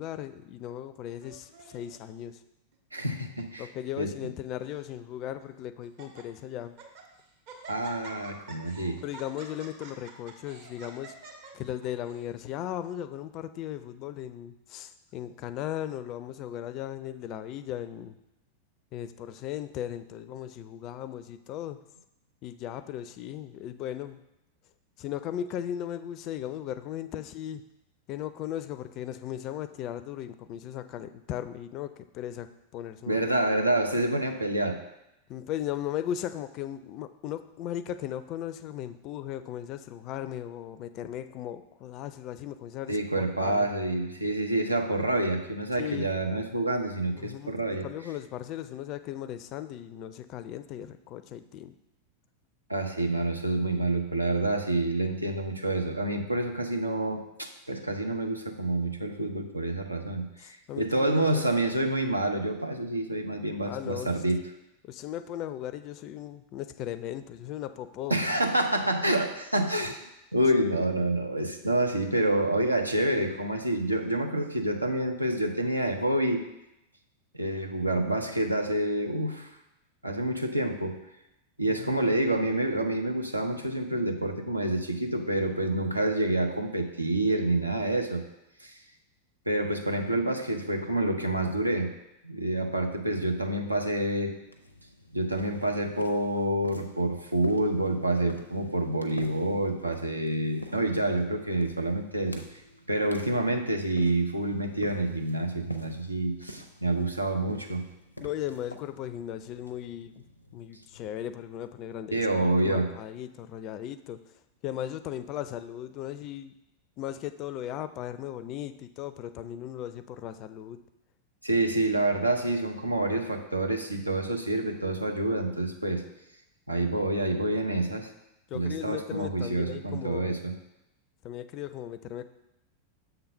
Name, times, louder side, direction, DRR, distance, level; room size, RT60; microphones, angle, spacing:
voice 1, 0.0-2.4 3.6-6.7 9.0-11.2 11.5-18.2 18.9-21.8 22.4-24.2 25.0-27.6 28.1-32.5 32.7-33.2 35.3-43.7 45.8-46.2 47.2-51.7 60.4-61.5 63.6-64.1 64.8-68.2 81.7-82.1 108.2-110.2 110.5-114.2 114.6-116.5 117.0-120.8 128.5-130.3 131.2-132.2, left 11 dB, 40° left, 12 dB, 0.4 m, -37 dB
Laughter, 1.2-2.0 2.7-3.1 3.4-3.5 4.2-4.8 5.4-5.5 5.8-6.2 6.6-7.1 7.5-12.3, right 3 dB, 55° right, 1.4 m, -47 dB
voice 2, 2.9-3.7 4.0-4.1 7.7-9.0 33.1-34.8 42.9-47.9 52.7-60.5 60.8-64.4 68.1-70.0 70.3-76.4 77.3-79.5 80.0-81.0 81.6-88.2 88.6-88.8 89.5-91.9 92.2-94.3 95.1-102.4 102.9-107.9 112.1-112.9 121.4-126.0 126.7-128.1 128.5-130.5, right 1 dB, 85° right, 5 dB, 0.7 m, -28 dB
Passos de salto, 94.4-111.9, equal, 85° left, 0.6 m, -48 dB
6.8 x 3.9 x 5.5 m, 0.89 s
figure-of-eight pair, 90°, 0 cm